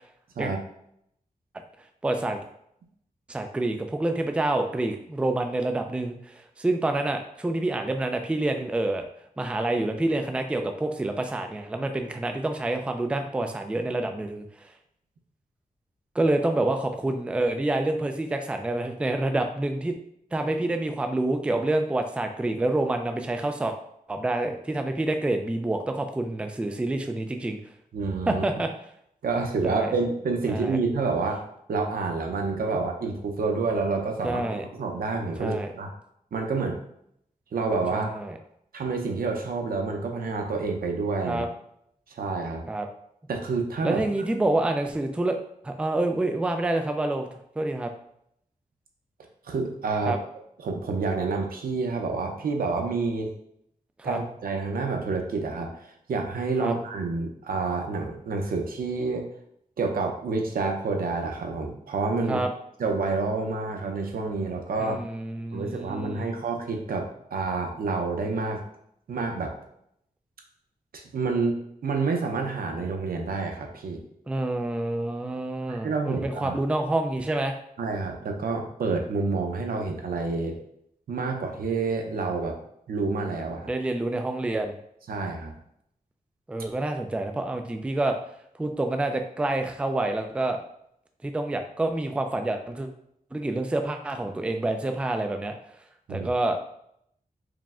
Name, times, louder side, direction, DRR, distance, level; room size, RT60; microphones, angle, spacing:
voice 1, 2.0-2.4 3.3-9.0 9.4-14.4 16.1-20.0 20.3-23.8 24.1-27.6 28.3-28.7 29.6-29.9 30.5-30.8 34.2-34.6 35.4-35.7 37.9-38.3 41.3-41.5 42.7-42.9 43.8-45.4 45.6-47.3 47.6-47.9 50.1-50.2 54.0-54.2 56.6-56.7 62.3-62.5 64.8-66.4 74.3-77.6 83.7-84.7 86.5-88.2 88.6-90.6 91.2-92.9 93.3-95.5 96.1-96.6, right 2 dB, 10° right, 5 dB, 0.3 m, -27 dB
voice 2, 27.9-28.4 29.2-35.9 36.3-36.8 37.5-38.1 38.7-41.4 42.1-42.6 43.3-44.0 49.5-50.2 50.6-53.3 54.0-59.2 59.8-62.4 62.8-65.0 65.5-68.6 69.1-69.5 70.9-71.6 71.8-74.0 75.7-76.6 77.8-80.5 81.1-82.6 82.9-83.7 85.1-85.5 96.1-96.3, right 4 dB, 85° right, 3 dB, 0.7 m, -28 dB
4.9 x 2.1 x 3.5 m, 0.73 s
wide cardioid pair, 130°, 15 cm